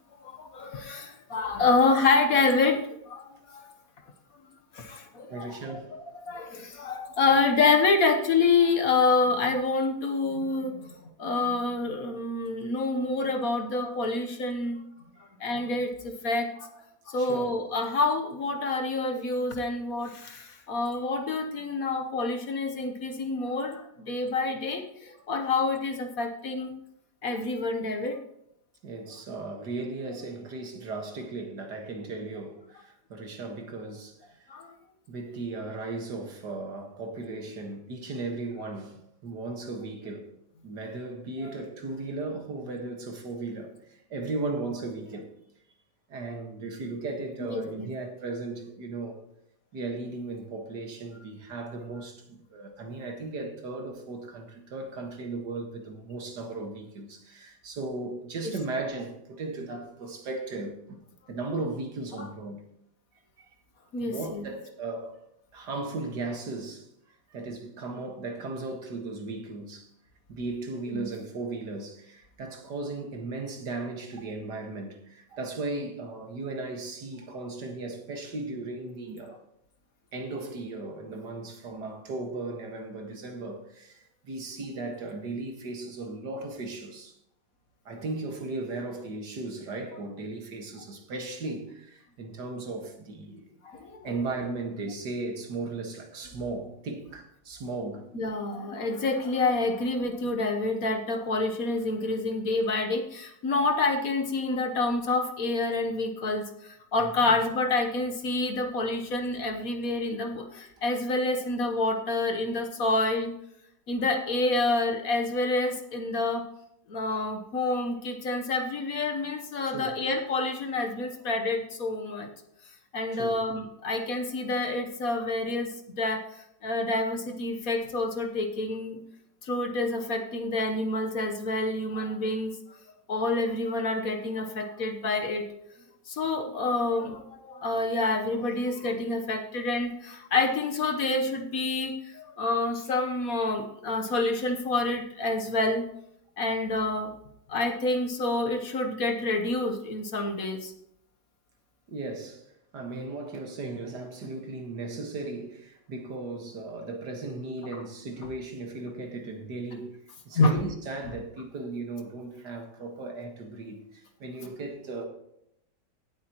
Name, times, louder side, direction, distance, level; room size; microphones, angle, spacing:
voice 1, 0.2-3.7 4.7-5.5 5.9-10.8 11.2-14.8 15.4-16.7 17.1-26.7 27.2-28.2 34.5-34.7 47.4-47.9 62.2-62.3 63.9-64.4 70.9-71.0 93.6-94.1 98.1-113.3 113.9-116.4 116.9-122.3 122.9-125.7 126.0-126.2 126.6-129.0 129.4-132.5 133.1-135.4 136.1-145.8 146.4-147.1 147.5-150.7 160.3-160.5, left 3 dB, 55° left, 1.4 m, -27 dB
voice 2, 5.3-5.9 17.2-17.5 28.8-34.1 34.4-34.5 35.1-40.3 40.6-45.3 46.1-49.2 49.7-61.0 61.3-62.6 63.4-63.5 64.1-65.2 65.5-66.9 67.3-69.9 70.3-79.4 80.1-87.2 87.9-93.4 94.0-98.1 107.0-107.3 119.7-119.9 123.1-123.4 151.9-152.4 152.7-159.9 160.3-165.1, right 3 dB, 70° right, 2.2 m, -36 dB
17.5 x 8.1 x 3.0 m
omnidirectional pair, 1.9 m